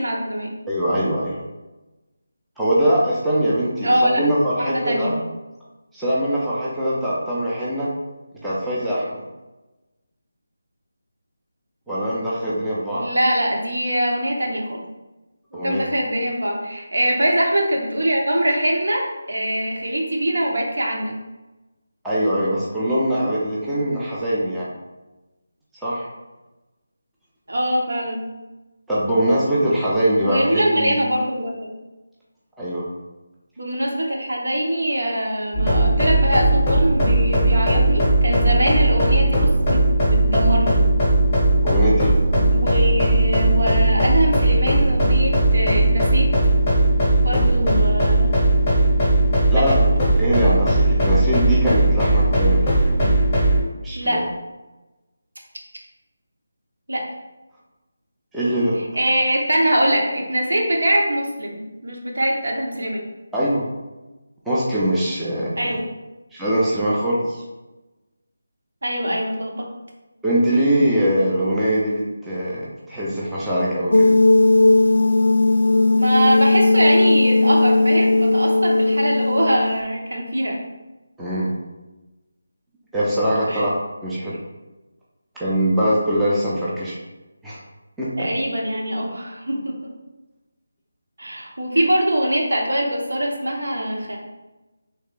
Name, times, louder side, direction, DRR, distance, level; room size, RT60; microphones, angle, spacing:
voice 1, 0.0-0.6 3.8-4.2 4.5-5.1 12.9-14.8 15.5-21.2 27.5-28.2 30.2-31.7 33.6-39.8 40.1-40.8 42.5-46.3 47.2-48.4 49.5-49.8 54.0-54.2 56.9-57.0 58.9-63.0 65.6-65.9 68.8-69.7 76.0-80.6 83.5-83.6 88.2-89.9 91.2-94.2, right 1 dB, 85° right, 0 dB, 0.9 m, -23 dB
voice 2, 0.7-1.3 2.6-3.9 4.2-5.2 5.9-7.9 8.4-9.2 11.9-13.1 15.5-15.8 22.0-24.7 25.8-26.1 28.9-31.0 32.6-32.9 41.6-42.2 49.5-49.8 50.2-52.6 53.8-54.2 58.3-58.8 63.3-63.7 64.5-65.7 66.3-67.4 70.2-74.1 81.2-81.5 82.9-83.7 84.0-84.4 85.4-87.0 87.4-87.6 88.0-88.3, right 1 dB, ahead, -10 dB, 0.4 m, -22 dB
sound 1, 35.5-53.6, right 1 dB, 15° left, 0.8 m, -18 dB
sound 2, 73.9-79.8, left 2 dB, 75° left, 0.3 m, -16 dB
3.2 x 2.7 x 3.7 m, 1.1 s
figure-of-eight pair, 180°, 0 cm